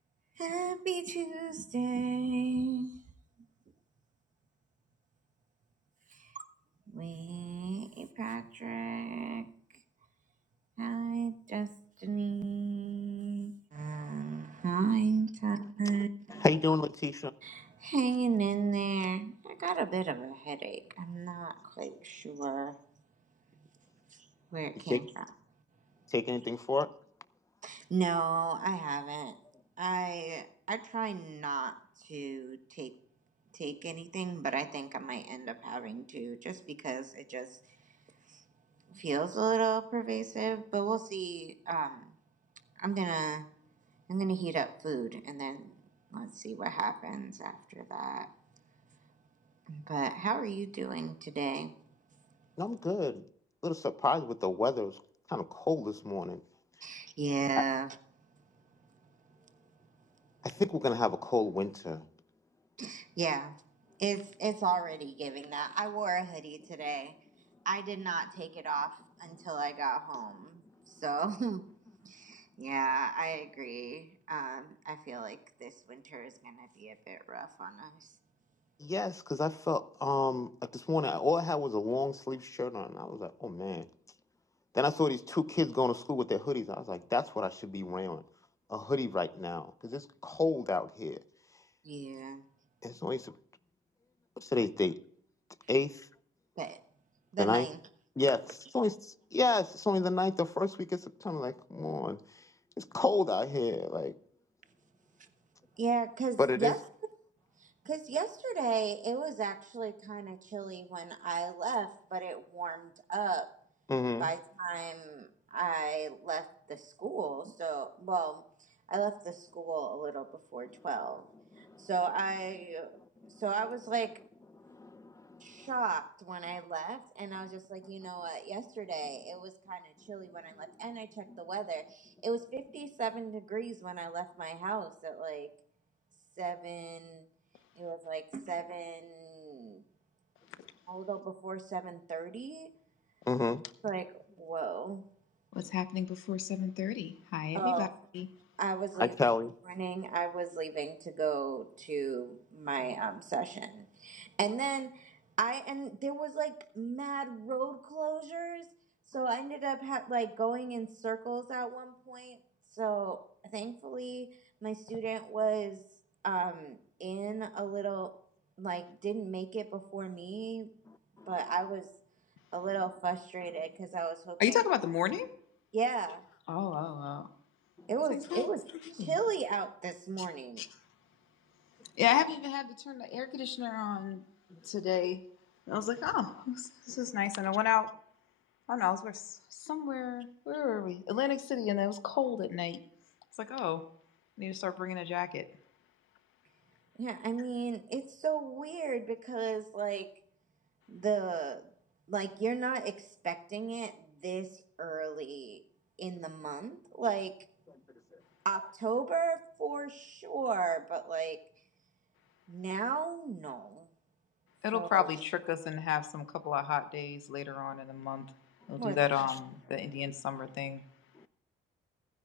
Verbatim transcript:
Happy Tuesday. Wait, Patrick. Hi, Destiny. Um, hi, Tyler. How you doing, Letitia? Hanging in there. I got a bit of a headache. I'm not quite sure where it You came take from. take anything for it? No, I haven't. I I try not to take take anything, but I think I might end up having to just because it just feels a little pervasive. But we'll see. Um, I'm gonna I'm gonna heat up food and then let's see what happens after that. But how are you doing today? No, I'm good. A little surprised with the weather. It was kind of cold this morning. I, Yeah. I think we're gonna have a cold winter. Yeah, it's it's already giving that. I wore a hoodie today. I did not take it off until I got home. So, yeah, I agree. Um, I feel like this winter is gonna be a bit rough on us. Yes, because I felt um like this morning all I had was a long sleeve shirt on. And I was like, oh man. Then I saw these two kids going to school with their hoodies. I was like, that's what I should be wearing, a hoodie right now, because it's cold out here. Yeah. It's only what's today's date? Eighth. But the, the ninth. ninth. Yes, it's only yes, it's only the ninth, the first week of September. Like, come on, it's cold out here. Like, yeah, because but it yes, is. Because yesterday it was actually kind of chilly when I left, but it warmed up mm-hmm. by the time I left the school. So, well, I left the school a little before twelve. So I, so I was like shocked when I left, and I was just like, you know what, yesterday it was kind of chilly when I left, and I checked the weather. It was fifty-seven degrees when I left my house at like seven, it was like seven, a little before seven thirty. Mm-hmm. Like, whoa. What's happening before seven thirty? Hi, everybody. Oh, I was leaving Hi, Kelly. Morning. I was leaving to go to my um, session, and then I and there was like mad road closures, so I ended up ha- like going in circles at one point. So thankfully, my student was um, in a little like didn't make it before me, but I was a little frustrated because I was hoping. Are you talking about the morning? Yeah. Oh, oh, oh. It was it was chilly out this morning. Yeah, I haven't even had to turn the air conditioner on today. I was like, oh, this is nice. And I went out, I don't know, I was somewhere, where were we? Atlantic City, and it was cold at night. It's like, oh, I need to start bringing a jacket. Yeah, I mean, it's so weird because, like, the, like, you're not expecting it this early in the month. Like, October for sure, but, like, now, no. It'll so, probably trick us and have some couple of hot days later on in the month. We'll do that on um, the Indian summer thing.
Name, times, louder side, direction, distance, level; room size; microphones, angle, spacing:
voice 1, 0.4-3.0 6.1-6.4 6.9-9.5 10.8-11.7 12.0-16.5 17.4-22.7 24.1-24.2 24.5-25.2 27.6-29.3 29.8-32.9 33.5-37.6 38.3-38.4 38.9-42.1 42.8-43.4 44.1-45.7 46.1-48.3 49.7-51.8 56.8-57.9 62.8-63.5 64.0-67.1 67.6-71.6 72.0-78.1 91.8-92.4 96.6-96.8 97.3-97.8 105.8-106.8 107.6-113.5 114.2-118.4 118.9-120.3 120.5-121.2 121.6-123.0 123.4-124.1 125.4-135.5 136.4-137.2 137.8-139.8 140.9-142.7 143.8-144.1 144.4-145.0 147.5-147.9 148.6-149.2 149.7-158.6 159.1-162.4 162.7-163.2 163.5-164.3 164.6-165.8 166.2-168.1 168.6-170.7 171.3-171.9 172.5-174.6 175.7-176.2 177.9-178.6 178.9-180.6 197.0-200.1 200.9-201.6 202.1-205.6 206.0-207.3 208.4-211.4 212.5-213.9 214.7-215.1 218.8-219.0, right 5 dB, 40° right, 1.2 m, -35 dB
voice 2, 16.4-17.3 24.9-25.0 26.1-26.9 52.6-53.2 53.6-55.0 55.3-56.4 60.4-62.0 78.8-83.9 84.7-88.2 88.7-91.2 92.8-93.3 94.4-95.0 95.7-96.0 97.4-97.7 98.2-98.4 98.7-102.2 102.8-104.1 106.4-106.7 113.9-114.3 124.6-125.4 131.3-131.4 143.3-143.6 149.0-149.5, left 3 dB, 15° left, 0.7 m, -31 dB
voice 3, 145.5-147.9 148.1-148.3 174.4-175.3 176.5-177.3 178.1-178.5 179.0-179.1 180.2-180.3 180.6-180.7 182.0-184.2 184.6-185.2 185.7-187.9 188.7-192.8 193.4-193.8 194.4-195.4 214.6-218.2 218.7-220.8, left 12 dB, 90° left, 1.0 m, -32 dB
28.0 x 10.0 x 2.4 m
cardioid pair, 90°, 20 cm